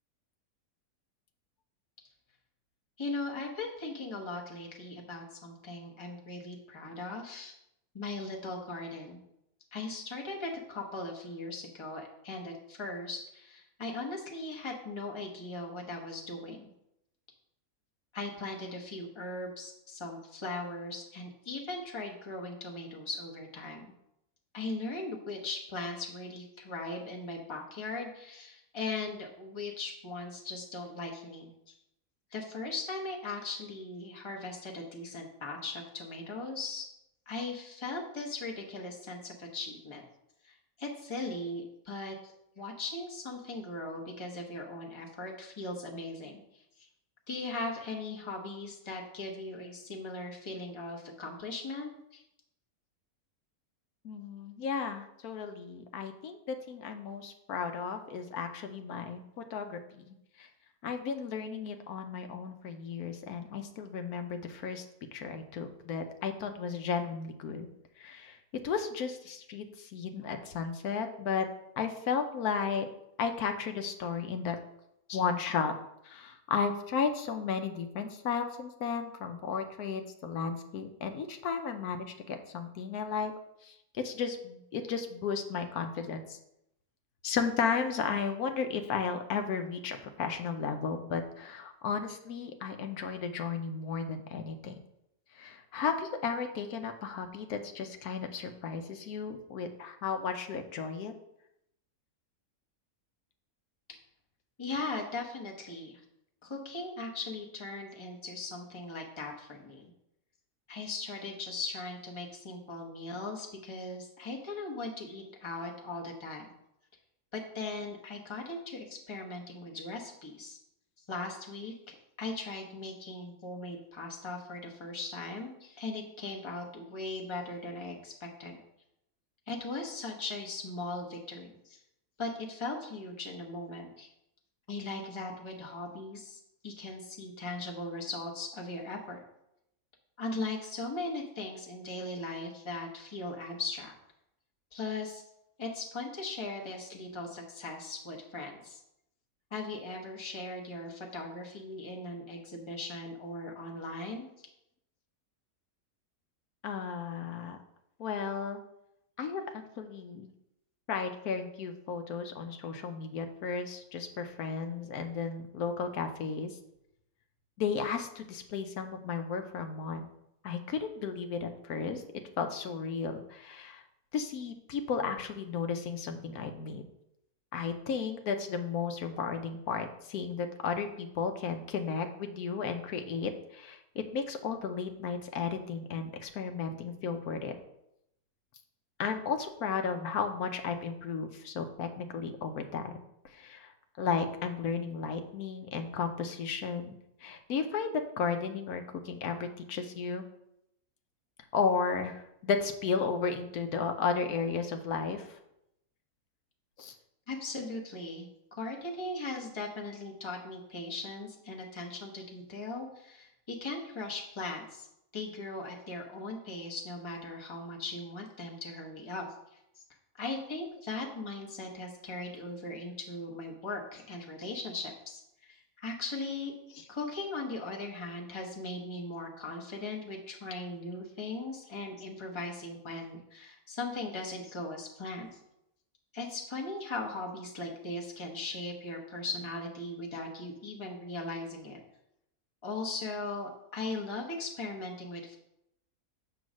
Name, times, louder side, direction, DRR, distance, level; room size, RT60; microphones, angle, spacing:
voice 1, 3.0-7.5 7.9-9.2 9.7-16.7 18.1-23.9 24.5-31.7 32.3-36.8 37.3-40.0 40.4-46.6 47.3-52.2 104.6-106.0 106.4-109.9 110.7-116.5 117.3-120.6 121.1-128.6 129.5-131.8 132.2-134.1 134.7-139.2 140.2-143.9 144.7-145.2 145.6-148.8 149.5-154.2 207.3-214.9 215.1-219.2 220.2-226.5 226.9-235.4 236.1-241.8 242.6-245.3, left 2 dB, 20° left, 0 dB, 0.9 m, -39 dB
voice 2, 54.0-60.5 60.8-64.8 65.1-67.7 68.0-68.4 68.6-71.5 71.8-72.9 73.2-74.6 75.1-75.7 76.0-83.3 83.6-86.4 87.2-94.8 95.3-101.1 156.6-157.6 158.0-158.6 159.2-160.3 160.9-166.6 167.6-170.1 170.4-172.0 172.4-173.8 174.1-176.8 177.5-187.6 189.0-192.9 193.2-200.2 201.5-205.4 206.8-206.9, left 6 dB, 85° left, 6 dB, 1.1 m, -34 dB
7.8 x 3.1 x 6.1 m, 0.81 s
omnidirectional pair, 1.6 m